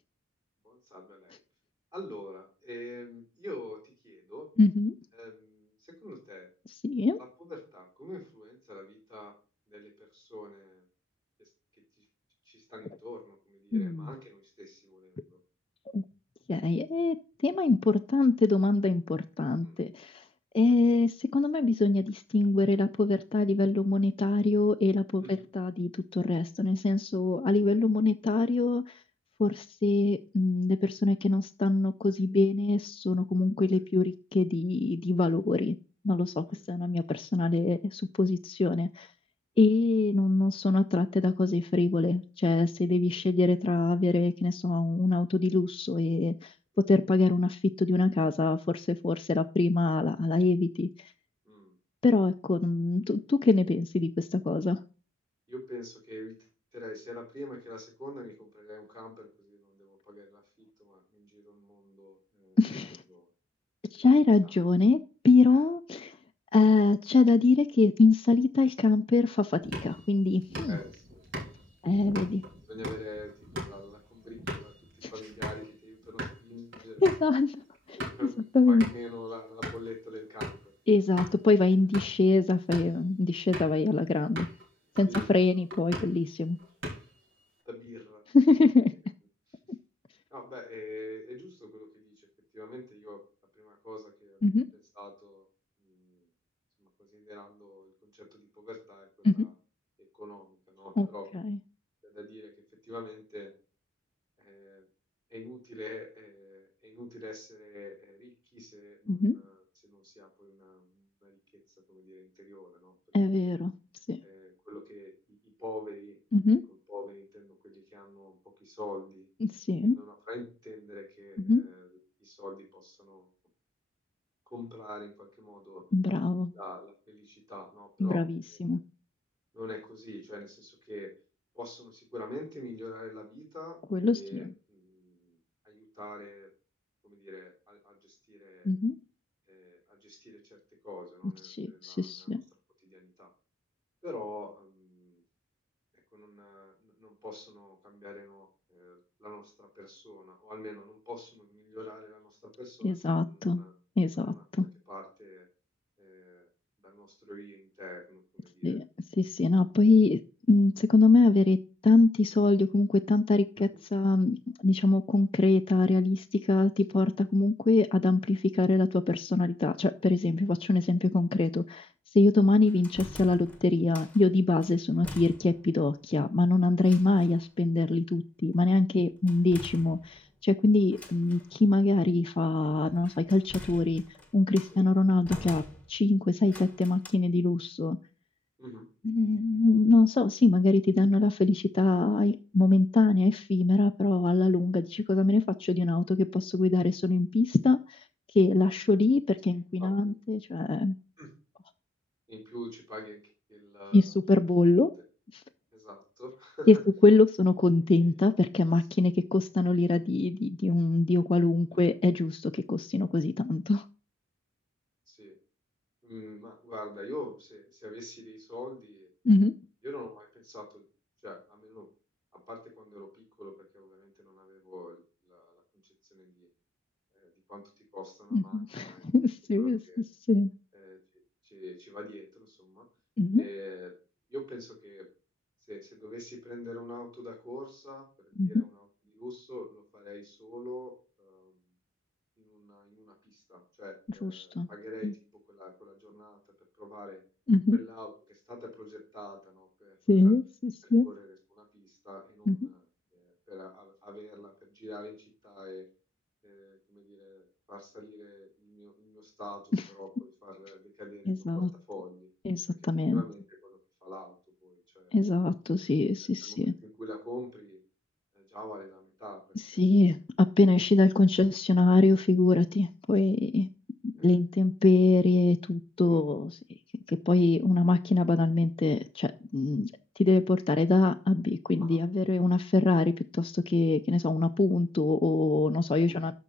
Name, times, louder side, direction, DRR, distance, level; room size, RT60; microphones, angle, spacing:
voice 1, 0.6-1.4 1.9-4.5 5.1-6.5 7.1-9.3 9.7-10.8 11.4-11.5 12.0-12.1 12.4-15.4 19.6-19.8 25.2-25.5 33.7-33.8 36.4-36.6 39.5-39.8 43.1-43.2 51.4-51.7 55.5-62.6 63.1-63.3 63.9-64.1 64.4-64.5 65.5-65.6 70.6-71.2 72.7-77.4 78.0-80.7 85.0-85.6 87.6-88.2 89.5-89.6 90.3-92.3 92.5-93.2 93.5-94.4 94.9-95.4 95.8-96.3 96.8-99.5 100.1-101.3 102.0-102.5 102.8-103.5 104.4-104.8 105.3-111.4 111.9-112.9 113.3-113.5 114.2-116.2 116.9-119.3 119.8-123.3 124.5-125.8 126.5-128.2 128.5-128.7 129.5-131.1 131.5-135.4 135.6-136.5 137.0-138.7 139.5-140.6 140.8-142.4 142.8-143.3 144.0-145.2 146.1-153.7 154.1-154.4 154.9-155.5 156.0-156.5 156.8-158.8 163.6-163.7 166.9-167.0 180.8-180.9 184.7-184.9 188.6-188.9 192.9-193.1 199.8-200.1 201.2-201.3 202.3-204.1 204.6-204.7 205.7-206.8 207.8-208.3 208.8-208.9 211.7-211.9 215.1-215.3 216.0-219.1 219.8-220.8 221.2-221.9 222.3-225.6 226.1-226.5 227.1-229.0 229.5-230.0 230.7-231.0 231.4-232.9 233.3-233.9 234.3-235.1 235.7-241.6 242.4-245.1 245.5-246.4 246.8-247.2 247.7-250.3 250.8-252.8 253.1-255.9 256.4-262.3 263.1-264.3 264.6-265.2 266.2-267.8 268.3-269.4 269.7-270.0 274.2-274.3 276.0-276.3 281.8-282.0 286.1-286.3, left 1 dB, 20° right, -1 dB, 3.2 m, -46 dB
voice 2, 4.6-5.0 6.8-7.2 13.7-14.1 15.9-16.0 16.5-17.2 17.4-20.1 20.5-28.9 29.4-35.8 36.0-39.1 39.6-46.5 46.9-50.9 52.0-54.8 62.6-63.0 63.9-66.1 66.5-70.8 71.8-72.4 75.0-75.1 77.0-77.6 77.9-78.0 78.5-78.9 80.9-84.5 85.0-86.6 88.3-88.9 94.4-94.7 99.2-99.5 101.0-101.1 101.4-101.6 109.1-109.4 113.1-113.7 114.1-114.2 116.3-116.7 119.4-120.0 121.4-121.7 125.9-126.5 128.0-128.8 133.9-134.5 138.6-138.9 141.6-142.4 152.8-153.6 154.0-154.7 158.6-158.8 159.2-160.2 160.5-164.4 164.6-171.9 172.1-184.0 184.3-185.6 185.9-188.0 189.0-198.0 198.3-201.0 203.9-204.9 205.3-205.4 206.7-206.8 207.0-213.8 219.2-219.5 228.3-229.8 230.3-230.5 233.2-233.4 238.4-238.5 244.2-244.7 245.0-245.1 247.5-247.8 250.1-251.1 252.5-252.6 259.7-259.8 261.3-261.7 262.5-263.2 265.1-266.7 269.8-273.7 274.2-276.5 277.1-279.9 280.2-286.3, left 3 dB, 25° left, 7 dB, 0.3 m, -24 dB
sound 1, 69.6-75.7 76.0-76.4 76.7-76.8 77.0-77.3 77.7-78.3 78.8-79.1 79.6-79.9 80.4-80.7 81.2-81.3 81.8-82.2 82.6-83.0 83.5-83.8 84.4-84.6 85.0-85.4 85.7-86.2 86.6-87.2, equal, 65° right, 3.3 m, -39 dB
sound 2, 172.7-174.2 174.6-175.7 176.0-176.1 176.8-177.4 179.3-180.4 180.9-181.5 182.6-184.8 185.3-186.1 186.4-187.1, left 1 dB, 10° left, 1.4 m, -45 dB
13.0 x 4.7 x 4.0 m, 0.34 s
head